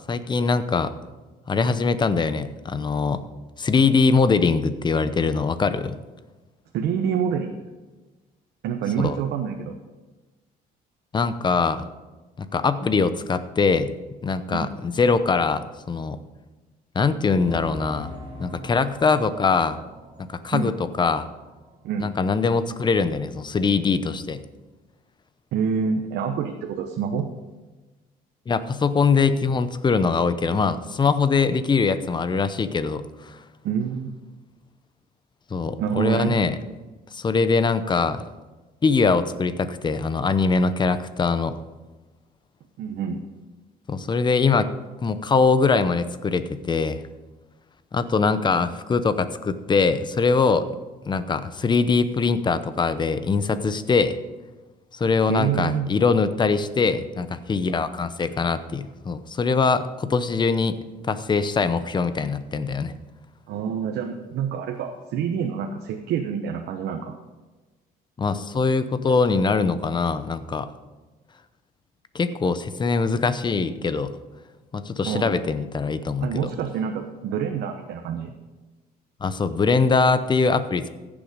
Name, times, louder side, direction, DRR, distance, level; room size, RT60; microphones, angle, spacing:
voice 1, 0.1-0.9 1.5-3.2 3.6-6.0 9.0-9.2 11.1-11.9 12.4-13.9 14.2-16.2 16.9-18.1 18.4-19.8 20.2-20.7 21.0-21.3 22.0-24.4 28.5-33.4 35.5-36.5 37.1-38.2 38.8-41.6 43.9-44.7 45.0-47.0 47.9-50.6 51.0-54.2 54.9-60.8 61.0-62.9 68.2-70.7 72.1-74.1 74.7-76.3 79.2-80.9, left 4 dB, 25° left, 12 dB, 0.8 m, -22 dB
voice 2, 6.7-7.6 8.6-9.8 14.5-14.7 20.5-20.7 21.8-22.1 25.5-27.3 33.6-34.1 35.8-36.4 42.8-43.2 55.3-55.9 63.5-67.2 75.0-75.3 76.2-78.3, right 7 dB, 75° right, 4 dB, 1.0 m, -27 dB
sound 1, 17.4-21.7 22.0-22.1 22.7-22.8, equal, 30° right, 2.6 m, -42 dB
15.5 x 7.1 x 5.2 m, 1.2 s
cardioid pair, 110°, 17 cm